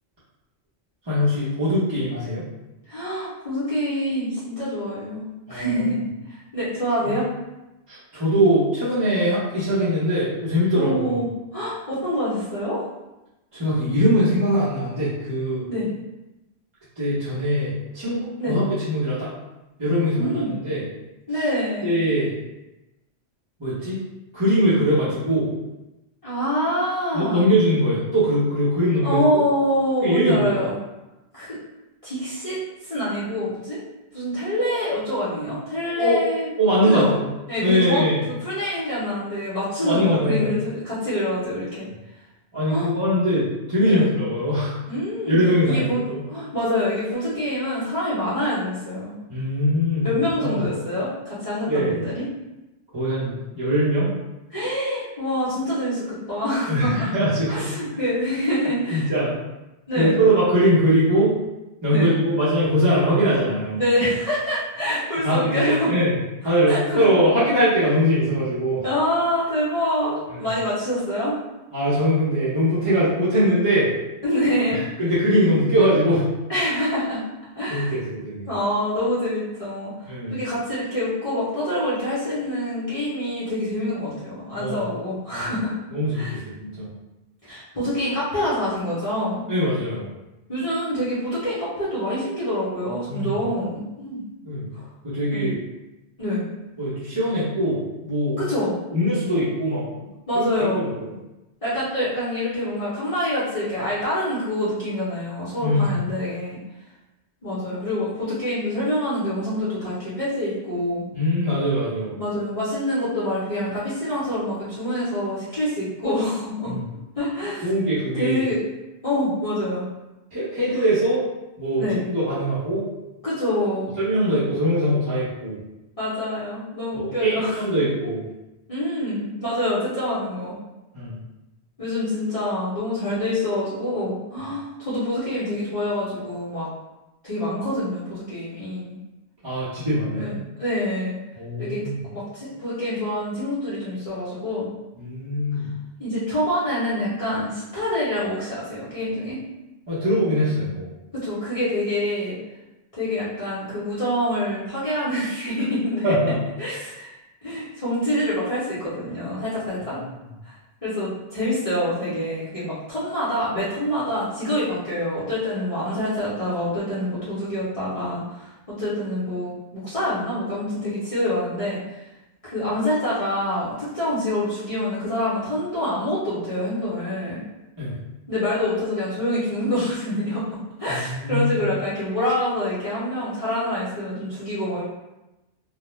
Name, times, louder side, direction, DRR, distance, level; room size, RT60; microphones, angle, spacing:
voice 1, 1.0-2.4 5.5-5.8 7.0-7.1 7.9-11.2 13.5-15.6 17.0-19.3 19.8-20.8 21.8-22.3 23.6-24.0 24.3-25.5 27.1-29.4 30.0-30.6 36.0-36.2 36.6-37.2 37.6-38.2 39.8-40.5 42.5-44.7 45.3-46.2 49.3-50.1 50.4-50.6 51.7-51.9 52.9-54.1 56.7-57.7 58.9-59.3 59.9-61.3 61.8-63.8 65.2-66.1 66.4-68.8 70.3-70.4 71.7-73.9 74.7-76.3 77.7-78.5 80.1-80.4 84.5-84.8 85.3-85.5 85.9-86.9 89.5-90.1 93.1-93.3 94.4-94.7 95.0-95.6 96.8-98.4 98.9-99.9 100.3-101.2 105.6-106.0 111.1-112.2 116.6-116.8 117.6-118.4 120.3-121.2 121.6-122.9 124.0-125.6 127.2-128.2 130.9-131.2 139.4-140.4 141.3-141.9 145.0-145.7 149.9-150.9 156.0-156.4 177.8-178.0 180.9-181.5, equal, 30° right, -13 dB, 0.7 m, -22 dB
voice 2, 2.9-6.0 6.3-7.3 10.7-12.8 15.7-15.9 18.4-18.6 20.2-20.5 21.3-21.9 26.2-27.5 29.0-30.7 31.3-31.6 32.0-33.8 34.1-36.5 36.8-37.2 37.5-41.9 42.7-42.9 43.9-44.1 44.9-45.4 45.6-46.0 46.3-49.2 50.0-52.3 54.5-57.1 57.5-59.1 59.9-60.2 61.9-62.2 63.8-65.9 66.7-67.1 68.8-71.4 74.2-74.8 76.5-77.2 77.6-77.9 78.5-79.9 80.3-85.7 86.1-86.4 87.4-89.4 90.5-94.2 94.7-94.9 95.3-95.5 96.2-96.5 98.4-98.7 100.3-100.8 101.6-106.6 107.4-111.0 112.2-116.7 117.2-117.7 118.2-118.6 119.0-119.8 121.8-122.0 123.2-123.9 126.0-127.6 128.7-130.6 131.8-136.7 137.2-139.0 140.2-141.2 141.6-141.8 142.1-144.7 146.0-149.4 151.1-152.4 152.9-156.1 156.6-157.1 157.4-160.0 160.4-160.5 160.8-172.0 172.4-177.4 178.3-184.8, left 1 dB, 35° left, -12 dB, 0.8 m, -26 dB
2.3 x 2.1 x 3.0 m, 0.99 s
omnidirectional pair, 1.1 m